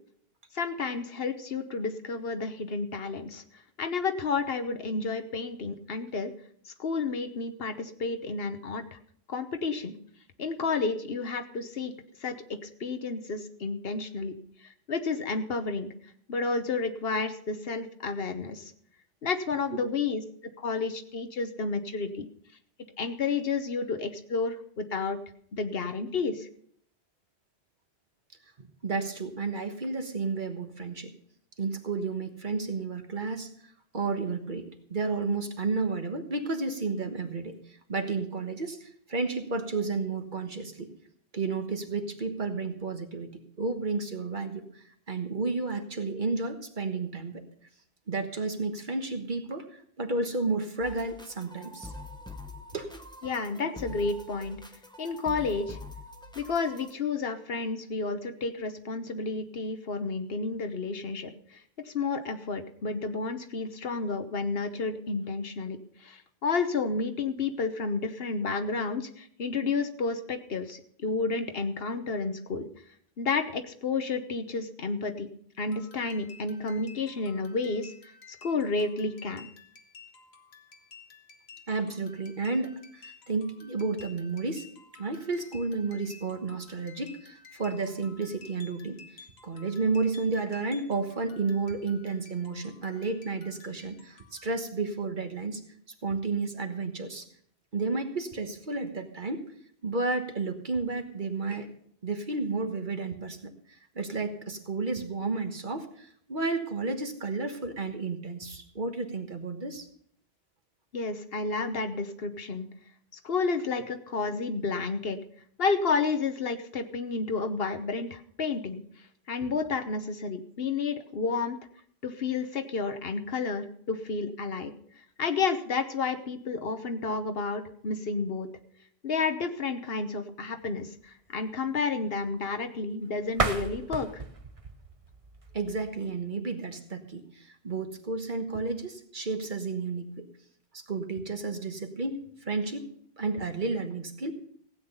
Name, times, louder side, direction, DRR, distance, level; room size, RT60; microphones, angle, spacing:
voice 1, 0.5-3.4 3.8-6.3 6.6-9.0 9.3-9.9 10.4-11.9 12.2-12.3 12.6-14.3 14.6-15.9 16.3-18.7 19.2-22.3 23.0-25.2 25.5-26.5 53.2-54.6 55.0-55.8 56.4-72.7 73.2-75.3 75.6-77.9 78.4-79.5 110.9-112.7 113.2-115.2 115.6-118.8 119.3-121.6 122.0-124.7 125.2-128.5 129.0-134.2, left 4 dB, 70° left, 9 dB, 1.2 m, -31 dB
voice 2, 28.6-31.1 31.6-33.5 33.9-40.9 41.3-43.3 43.6-47.4 48.1-51.9 52.7-52.9 81.7-84.7 84.9-95.6 96.0-97.3 97.7-99.5 99.8-101.7 102.0-109.9 135.5-140.2 140.7-142.9 143.2-144.3, right 3 dB, 50° right, 6 dB, 1.5 m, -32 dB
sound 1, 50.8-56.9, left 2 dB, 5° left, 1.0 m, -45 dB
sound 2, 75.6-94.5, left 5 dB, 85° left, 1.5 m, -53 dB
sound 3, 133.3-136.2, right 3 dB, 35° right, 1.0 m, -34 dB
16.0 x 8.6 x 5.5 m, 0.63 s
omnidirectional pair, 1.1 m